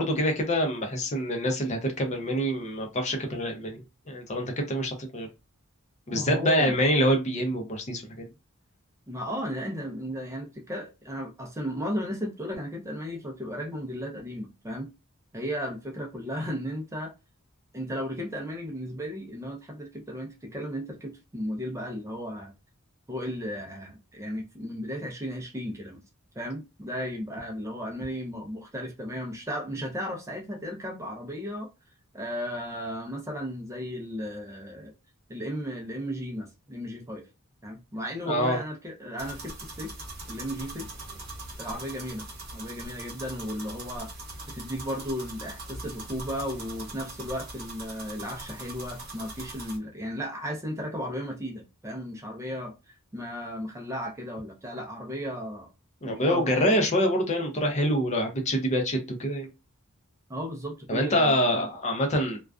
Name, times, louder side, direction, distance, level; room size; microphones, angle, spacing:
voice 1, 0.0-5.3 6.1-8.2 38.3-38.6 56.0-59.5 60.9-62.4, equal, 30° left, 0.6 m, -26 dB
voice 2, 6.1-6.7 9.1-14.9 15.3-17.1 17.7-22.5 23.1-26.0 26.3-31.7 32.1-34.9 35.3-37.3 37.6-39.9 40.3-40.9 41.6-42.3 42.5-44.1 44.5-52.7 53.1-55.7 56.0-56.9 60.3-61.7, equal, 15° right, 0.5 m, -35 dB
sound 1, 39.2-49.8, right 2 dB, 45° right, 0.9 m, -41 dB
2.4 x 2.3 x 2.2 m
head